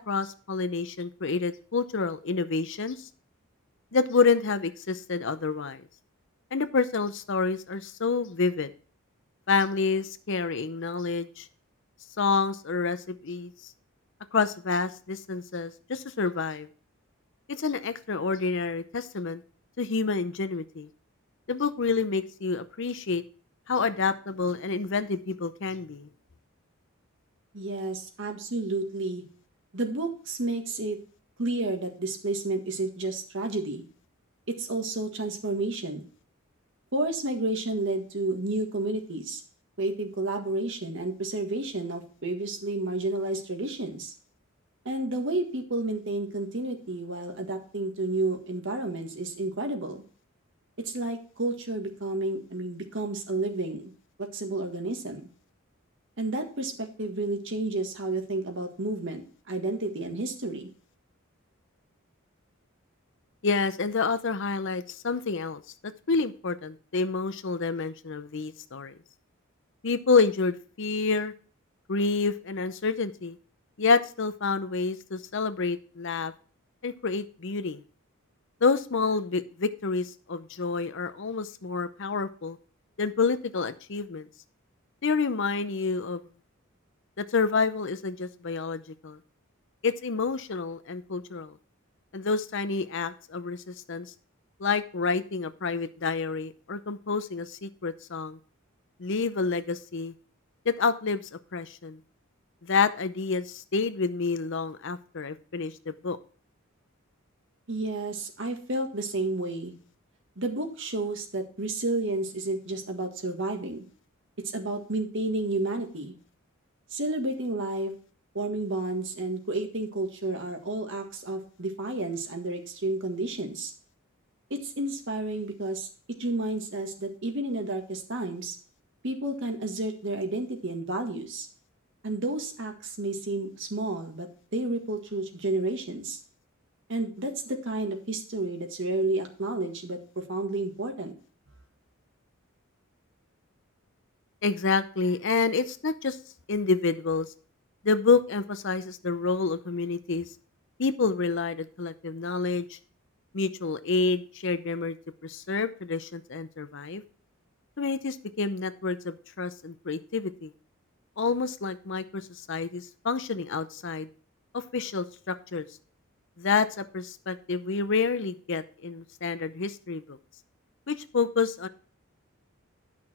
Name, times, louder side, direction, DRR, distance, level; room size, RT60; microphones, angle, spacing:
voice 1, 0.0-3.1 3.9-5.9 6.5-8.7 9.5-11.5 12.2-13.5 14.3-16.7 17.5-19.4 19.8-20.9 21.5-23.2 23.7-26.1 63.4-68.9 69.8-71.3 71.9-73.4 73.8-76.3 76.8-77.8 78.6-82.6 83.0-84.3 85.0-86.3 87.2-89.2 89.8-91.5 92.1-94.1 94.6-98.4 99.0-100.1 100.7-102.0 102.6-106.2 144.4-146.2 146.5-147.3 147.8-150.3 150.8-152.8 153.3-155.0 155.2-157.0 157.8-160.5 161.2-164.1 164.5-165.7 166.4-170.2 170.9-171.7, left 4 dB, 60° left, 12 dB, 0.7 m, -28 dB
voice 2, 27.5-29.2 29.7-31.0 31.4-33.8 34.5-36.1 36.9-39.4 39.8-44.1 44.8-50.0 50.8-53.9 54.3-55.2 56.2-59.2 59.5-60.7 107.7-109.7 110.4-113.8 114.5-116.1 116.9-117.9 118.3-123.7 124.6-128.6 129.0-131.5 132.0-136.2 136.9-141.1, right 2 dB, 60° right, 5 dB, 1.7 m, -31 dB
11.0 x 6.0 x 4.4 m, 0.41 s
head